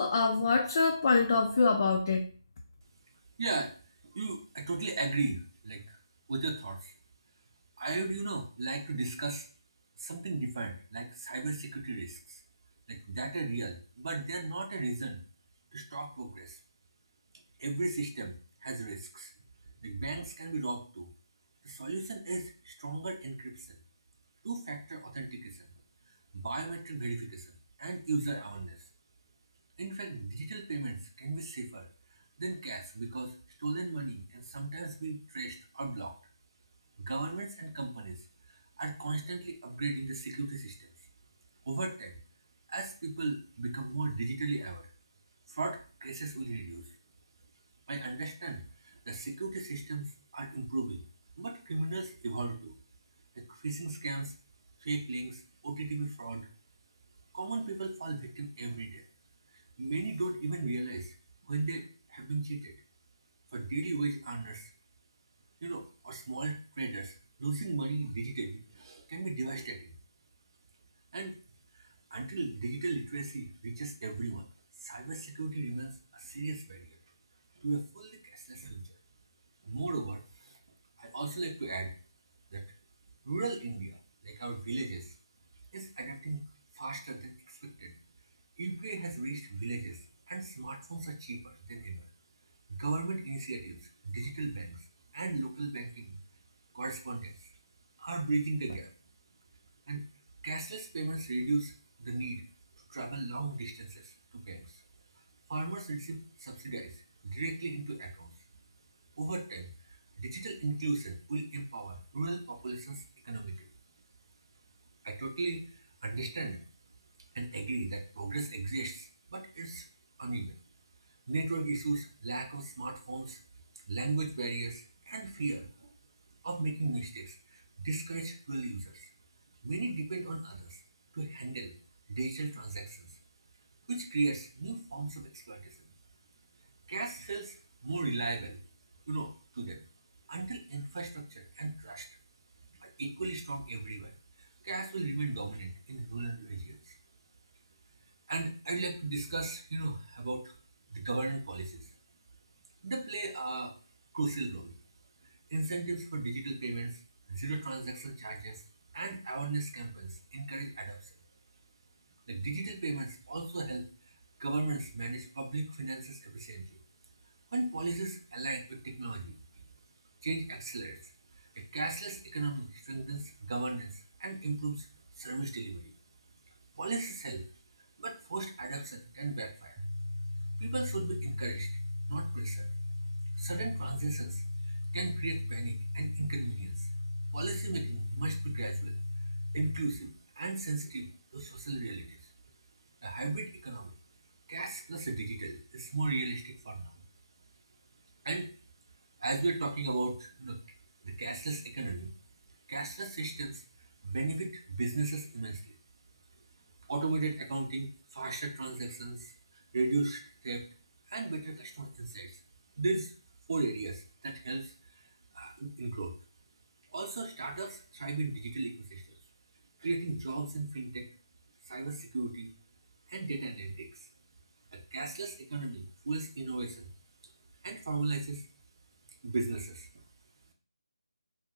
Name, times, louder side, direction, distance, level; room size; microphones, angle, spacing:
voice 1, 0.0-2.3, left 4 dB, 45° left, 0.3 m, -25 dB
voice 2, 3.4-3.7 4.0-6.0 6.3-6.9 7.8-9.5 10.0-12.4 12.9-15.2 15.7-16.6 17.6-18.4 18.6-19.3 19.8-21.1 21.6-23.8 24.4-25.7 26.3-27.5 27.8-28.8 29.8-31.9 32.4-36.1 37.0-38.2 38.5-40.9 41.7-42.2 42.7-44.9 45.5-46.9 47.9-51.0 51.4-52.7 53.3-54.3 54.8-56.5 57.3-59.0 59.8-61.2 61.5-62.7 63.5-64.7 65.6-69.9 71.1-71.4 71.8-74.5 74.8-77.0 77.6-78.9 79.6-80.6 81.0-81.9 82.5-82.7 83.2-85.1 85.7-86.4 86.7-88.0 88.6-92.0 92.7-94.8 95.1-96.2 96.7-97.5 98.0-98.9 99.9-100.1 100.4-101.7 102.0-102.5 102.9-104.8 105.5-108.3 109.2-109.7 110.2-113.7 115.0-116.6 117.3-119.9 120.2-120.5 121.3-123.4 123.9-125.9 126.4-129.1 129.6-130.8 131.1-131.8 132.1-133.2 133.9-135.9 136.9-138.6 139.1-139.9 140.3-142.1 142.7-147.0 148.3-150.6 150.9-151.9 152.8-153.8 154.1-154.8 155.5-157.0 157.3-158.6 158.9-161.1 162.3-164.1 164.4-166.8 167.5-169.6 170.2-174.9 175.2-175.9 176.7-177.5 178.0-179.8 180.6-181.8 182.1-182.7 183.3-186.9 187.3-189.0 189.5-192.3 193.0-193.9 194.5-197.0 198.2-198.5 199.2-200.8 201.0-202.1 202.7-203.6 204.0-205.7 206.8-210.7 211.1-212.4 212.8-213.1 213.5-216.1 216.9-219.2 219.8-221.1 221.6-222.5 223.1-224.1 224.7-226.9 227.6-228.5 229.2-229.9, right 3 dB, 55° right, 0.6 m, -36 dB
sound 1, 179.8-189.8, left 2 dB, 15° right, 0.5 m, -36 dB
2.6 x 2.0 x 3.6 m
figure-of-eight pair, 165°, 3 cm